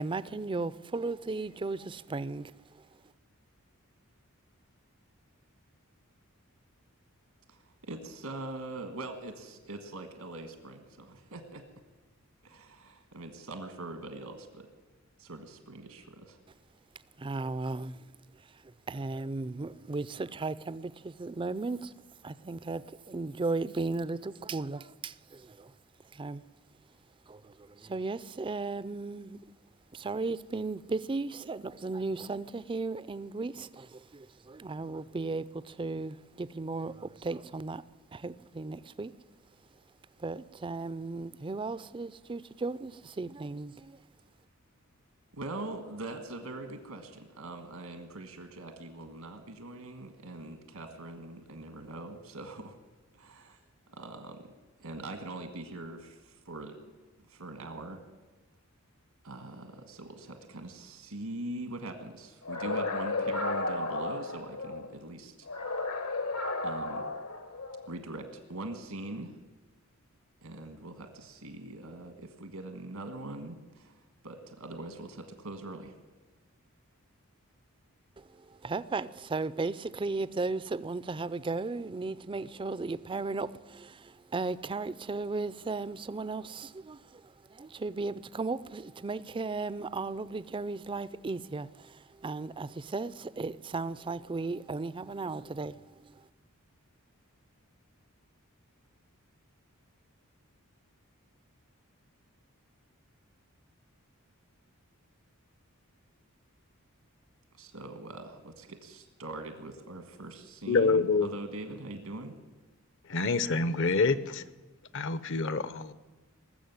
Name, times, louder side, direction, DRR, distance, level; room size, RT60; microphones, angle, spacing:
voice 1, 0.0-2.5 17.2-18.0 18.9-21.9 22.2-25.7 26.1-26.4 27.3-29.4 29.9-37.8 38.1-39.1 40.2-44.0 78.6-87.2 87.5-96.1, right 3 dB, 20° right, 18 dB, 0.4 m, -35 dB
voice 2, 7.5-11.6 12.4-14.7 15.2-16.4 45.3-52.8 53.1-53.6 53.9-54.4 54.8-56.8 57.3-58.0 59.2-65.5 66.6-67.1 67.9-69.3 70.4-75.9 107.6-112.3, right 2 dB, 85° right, 7 dB, 1.6 m, -42 dB
sound 1, 62.5-64.9 65.5-67.9, left 2 dB, 80° left, 1.8 m, -33 dB
voice 3, 110.7-111.3 113.1-114.4 114.9-115.9, left 4 dB, 55° left, 15 dB, 0.8 m, -26 dB
20.0 x 7.6 x 9.5 m, 1.3 s
head